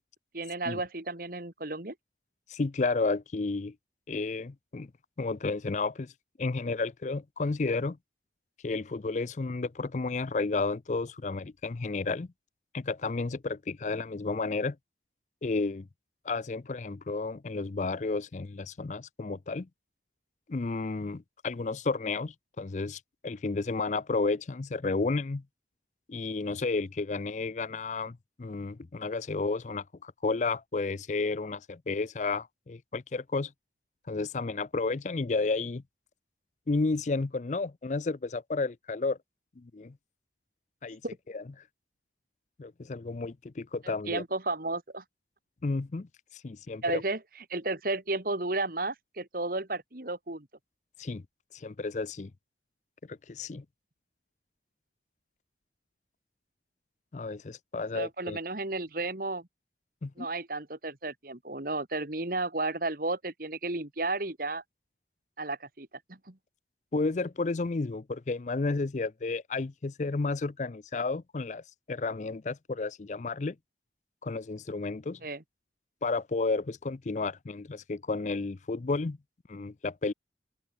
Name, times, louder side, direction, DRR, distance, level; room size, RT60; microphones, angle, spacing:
voice 1, 0.3-1.9 41.0-41.2 43.8-45.0 46.8-47.2 47.5-50.5 57.9-59.5 60.2-64.6 65.4-66.4 75.2-75.4, right 2 dB, 50° right, 2.2 m, -33 dB
voice 2, 2.5-3.7 4.1-4.9 5.2-6.1 6.4-8.0 8.6-12.3 12.7-14.8 15.4-15.9 16.2-19.7 20.5-25.4 26.1-33.5 34.1-35.8 36.7-39.2 39.6-39.9 40.8-41.0 41.3-41.4 42.6-44.2 45.6-46.1 46.4-47.0 51.0-51.2 51.5-52.3 53.1-53.6 57.1-58.4 60.0-60.3 66.9-71.6 71.9-73.6 74.2-75.2 76.0-79.2 79.5-80.1, left 3 dB, 40° left, 0.5 m, -32 dB
open air
head